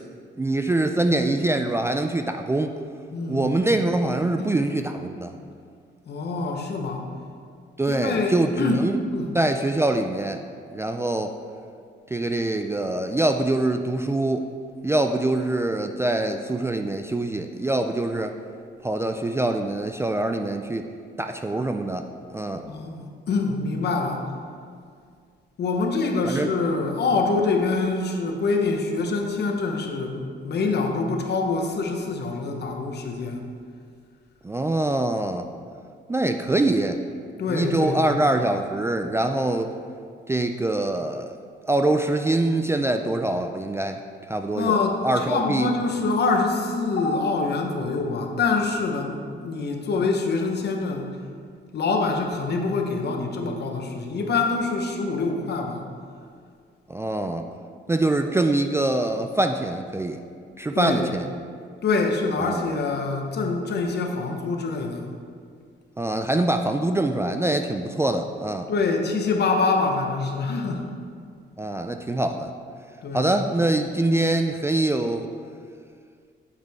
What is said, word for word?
你是三点一线是吧？还能去打工。嗯、我们那时候好像是不允许打工的。哦，是吗？对，就只能在学校里面，然后这个这个，要不就是读书，要不就是在宿舍里面休息，要不就是跑到学校里面的校园里面去打球什么的。嗯。嗯，明白了。我们这个是澳洲这边是规定，学生签证是每两周不超过四十四小时的打工时间。哦，那也可以，一周二十二小时，然后这个澳洲时薪现在多少？应该差不多有二十澳币。差不多就是二十四澳元左右吧。但是呢，你作为学生签证，老板是肯定不会给到你这么高的时薪，一般都是十五六块吧。哦，那就是挣一个饭钱可以，吃饭的钱。对，是的，而且挣挣一些房租之类的。啊，还能把房租挣出来，那也挺不错的啊。对，七七八八吧，反正是。啊，那挺好的。好的，那今天很有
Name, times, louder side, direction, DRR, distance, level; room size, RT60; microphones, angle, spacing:
voice 1, 0.4-2.8 3.3-5.3 7.8-9.0 9.3-10.4 10.7-11.3 12.1-14.5 14.8-18.3 18.8-20.9 21.2-22.1 22.3-22.6 26.2-26.5 34.4-35.4 36.1-37.0 37.5-39.7 40.3-41.3 41.6-44.0 44.3-44.7 45.0-45.7 56.9-57.4 57.9-60.2 60.6-61.3 62.4-62.8 66.0-68.7 71.6-72.5 73.1-75.3, right 2 dB, 15° right, 5 dB, 0.3 m, -24 dB
voice 2, 3.1-3.5 4.4-4.5 6.1-7.1 7.9-8.8 9.1-9.3 22.5-24.2 25.6-33.4 37.4-38.2 44.5-51.1 51.7-55.8 60.7-61.1 61.8-65.0 68.7-70.9 73.0-73.4, left 3 dB, 55° left, 3 dB, 1.0 m, -25 dB
7.7 x 6.8 x 3.5 m, 2.2 s
cardioid pair, 90°, 20 cm